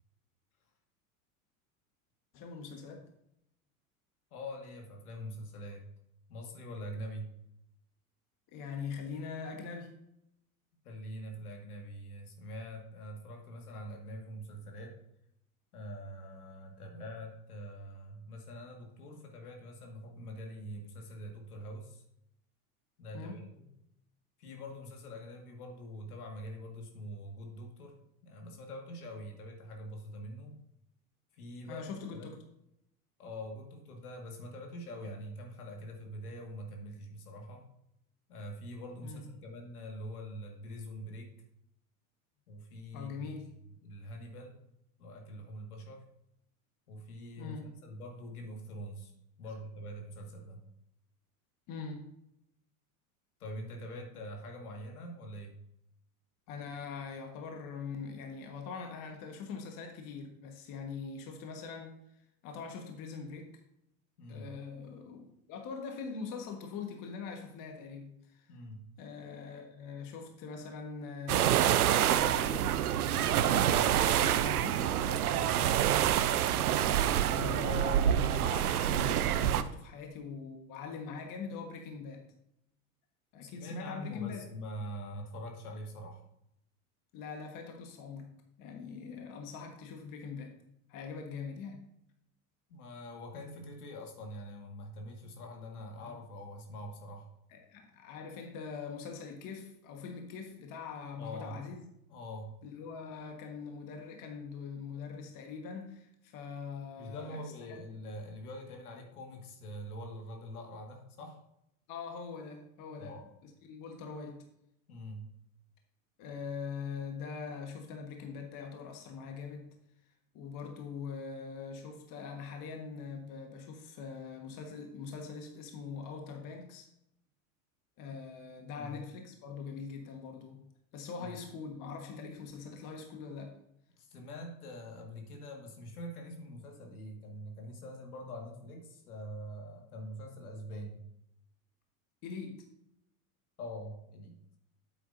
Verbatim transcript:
افلام والمسلسلات. اه، ليا في افلام ومسلسلات. مصري ولا اجنبي؟ يعني خلينا اجنبي. خلينا في الاجنبي. سمعت انا اتفرجت مثلا على الاجنبي في المسلسلات. آه تابعت آه مثلا انا دكتور، فتابعت مثلا بحكم مجالي مسلسل زي دكتور هاوس. ده تابعته. مم. في برضه مسلسل اجنبي برضه تبع مجالي برضه اسمه جود دكتور، يعني بس ما تابعتوش قوي، تابعت حاجات بسيطة منه. في انا بقى شفت جود مسلسلات. دكتور. اه، جود دكتور ده بس ما تابعتوش قوي، يعني كام حلقة كده في البداية وما كملتش بصراحة. آه في برضه مسلسل مم. كمان اللي هو البريزون بريك. اه، وفي جميل. الهانيبال اللي هو أكل لحوم البشر. وفي مسلسل مم. برضه جيم اوف ثرونز، برضه تابعت المسلسل ده. مم. طيب انت تابعت حاجة معينة ولا ايه؟ انا يعتبر يعني هو طبعا انا أنت شفت مسلسلات كتير، بس يعني شفت مثلا انا طبعا شفت بريزن بريك. امم. أه... يعتبر ده فيلم مسلسل طفولتي كلنا شفناه تقريبا. امم. أه... آه، شفت مثلا شفته في حياتي و- وعلم معايا جامد هو بريكنج باد. اكيد سمعت سمعت عن عنه بريكنج بس باد. ما اتفرجتش عليه بصراحة. لا لا، فايتك نص عمرك يعني. انصحك تشوف بريكنج باد، هيعجبك جامد يعني. ما وكانت فكرته ايه اصلا؟ يعني ما اهتمتش بصراحة ان انا اعرف او اسمعه بصراحة. عارف انت مسلسل الكيف او فيلم الكيف بتاع محمود عبد اه. العزيز؟ اه. اللي هو كان مدرس كان دو- مدرس تقريبا. ف مش ده اللي هو بي... استحب اللي بيقعد يتعمل عليه كوميكس، اللي هو الراجل الأقرع ده، صح؟ اه، هو ده هو ده اه. اسمه والتر وايت. امم. آه ده شفت انا بريكنج باد، ده يعتبر اثر معايا جامد. وبرضو آه شفت انا حاليا ب- بشوف آه مسلسل مسلسل اس- اسمه اوتر بانكس. آه ده على امم. نتفليكس برضو، جميل جدا برضو. بس هو هاي سكول، ما اعرفش انت ليك في مسلسلات الهاي سكول ولا لا. سمعت آه، قبل كده بس مش فاكر كان اسم المسلسل ايه. كان كان لسه نازل برضه على نتفليكس. آه، كان مسلسل اسباني. إليت. اه، إليت.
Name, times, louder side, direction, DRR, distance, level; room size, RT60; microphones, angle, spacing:
voice 1, 2.3-3.1 8.5-10.0 23.1-23.5 31.6-32.4 39.0-39.5 42.9-43.5 47.4-47.7 51.7-52.1 56.5-62.0 62.4-63.6 64.3-68.5 69.0-72.8 73.0-74.8 77.3-82.3 83.3-84.5 87.1-90.6 90.9-91.8 96.0-96.2 97.5-101.8 102.6-107.8 111.9-114.5 116.2-119.8 120.3-126.9 128.0-133.6 142.2-142.7, left 5 dB, 45° left, 3 dB, 1.5 m, -43 dB
voice 2, 4.3-5.9 6.3-7.3 10.8-15.0 15.7-22.0 23.0-23.7 24.4-30.5 31.3-31.9 32.1-32.3 33.2-37.7 38.3-41.3 42.5-43.3 43.8-44.6 45.0-46.0 46.9-49.1 49.4-50.6 53.4-55.5 64.2-64.5 68.5-68.8 73.5-74.3 74.7-76.3 83.4-86.2 92.7-97.3 101.2-101.6 102.1-102.5 106.9-111.4 113.0-113.3 114.9-115.2 128.8-129.0 131.2-131.4 134.0-141.0 143.6-144.4, equal, 80° left, 2 dB, 1.9 m, -44 dB
Children Playing In Bay, 71.3-79.6, right 11 dB, 85° right, 0.6 m, -27 dB
8.5 x 8.0 x 2.7 m, 0.80 s
hypercardioid pair, 95°, 44 cm